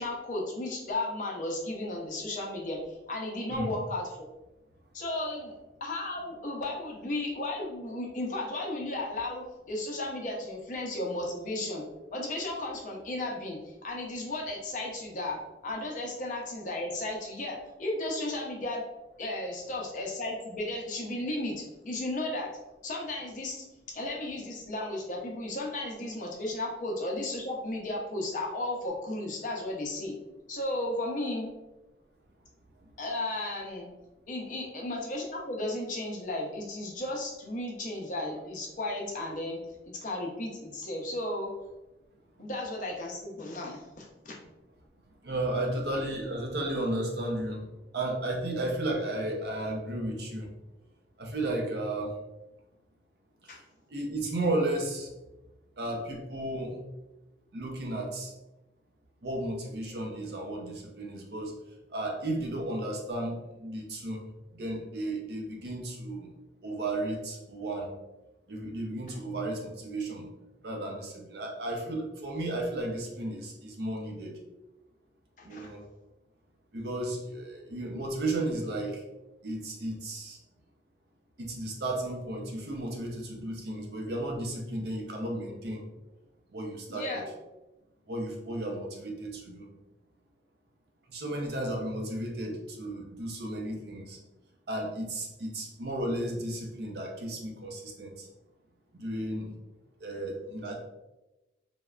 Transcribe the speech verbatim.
quote which that man was giving on the social media, and it did not Mm. work out for. So how why would we why would- in fact why will you allow a social media to influence your motivation? Motivation comes from inner being, and it is what excites you that and those external things that excite you. Yeah, if those social media uh, stuff excite you, but there should be limit. You should know that sometimes this, and let me use this language that people use, sometimes these motivational quotes or these social media posts are all for cruise. That's what they say. So for me, um it, it motivational quote doesn't change life, it is just real change that is quiet, and then it can repeat itself. So that's what I can say for now. Uh, I totally, I totally understand you, and I think I feel like I, I agree with you. I feel like uh, it, it's more or less uh, people looking at what motivation is and what discipline is, because uh, if they don't understand the two, then they, they begin to overrate one. They, be- they begin to overrate motivation rather than discipline. I, I feel, for me, I feel like discipline is, is more needed, you know, because uh, you know, motivation is like it's it's it's the starting point. You feel motivated to do things, but if you're not disciplined, then you cannot maintain what you started, Yeah. what you what you are motivated to do. So many times I've been motivated to do so many things, and it's it's more or less discipline that keeps me consistent during uh, in that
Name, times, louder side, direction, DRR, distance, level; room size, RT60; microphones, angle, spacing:
voice 1, 0.0-4.1 4.9-5.5 5.8-11.8 12.1-18.8 19.2-22.5 22.8-23.6 23.9-30.1 30.5-31.5 33.0-33.9 34.3-39.6 39.8-41.5 42.4-44.3 53.5-53.6 75.4-75.8 86.9-87.2, left 1 dB, 45° left, -1 dB, 0.5 m, -34 dB
voice 2, 45.2-47.7 47.9-50.5 51.2-52.1 53.4-53.6 53.9-55.1 55.8-56.8 57.5-58.3 59.2-61.5 61.9-64.2 64.5-66.3 66.6-67.9 68.5-70.3 70.6-74.4 75.4-75.8 76.7-79.0 79.4-80.4 81.4-85.8 86.5-87.2 88.1-89.7 91.1-94.2 94.7-98.3 98.9-99.5 100.0-100.8, right 1 dB, 60° right, 1 dB, 0.5 m, -34 dB
3.3 x 2.1 x 2.3 m, 1.0 s
head